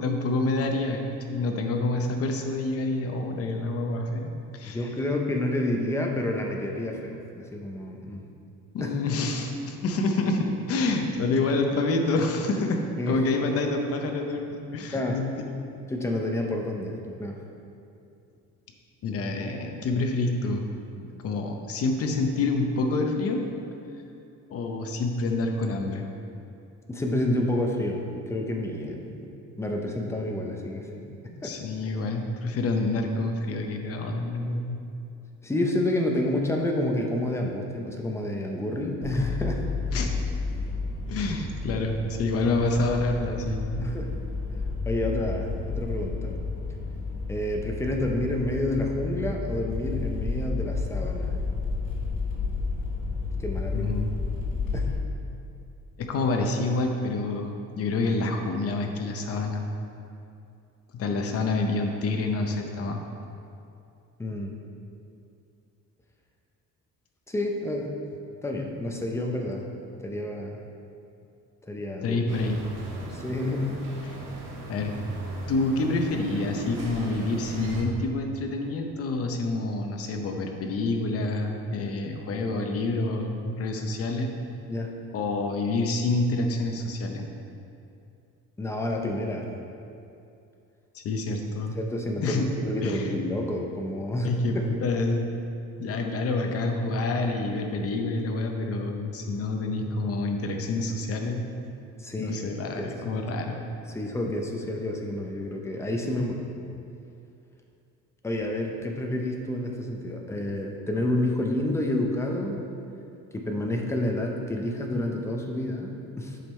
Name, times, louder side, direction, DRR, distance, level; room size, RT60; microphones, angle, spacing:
voice 1, 0.0-4.8 8.7-15.3 19.0-20.6 21.0-23.5 24.5-26.1 31.3-34.8 39.9-40.1 41.1-43.9 53.7-54.1 56.0-59.7 60.9-63.0 72.0-72.6 74.0-74.2 74.7-74.9 75.5-84.3 85.1-87.3 90.9-91.8 92.2-92.5 92.8-93.2 94.2-95.3 95.8-101.5 102.2-103.7, left 2 dB, 45° left, 3 dB, 0.7 m, -27 dB
voice 2, 4.7-8.3 8.8-9.0 13.0-13.2 14.9-15.2 15.9-17.4 26.9-29.3 29.6-31.0 31.4-31.5 35.4-39.7 43.8-44.2 44.9-46.3 47.3-51.4 53.4-53.9 54.7-54.9 64.2-64.5 67.3-67.9 68.4-69.7 70.0-70.6 71.6-72.2 73.1-73.8 84.7-84.9 88.6-89.5 91.8-94.7 102.0-102.4 102.7-102.9 103.9-106.5 108.2-112.7 113.3-116.4, left 1 dB, 10° left, 1 dB, 0.5 m, -29 dB
sound 1, 39.0-54.9, left 4 dB, 75° left, 1.8 m, -31 dB
sound 2, 72.3-77.8, right 2 dB, 80° right, 1.4 m, -38 dB
7.7 x 5.4 x 4.3 m, 2.6 s
cardioid pair, 180°, 32 cm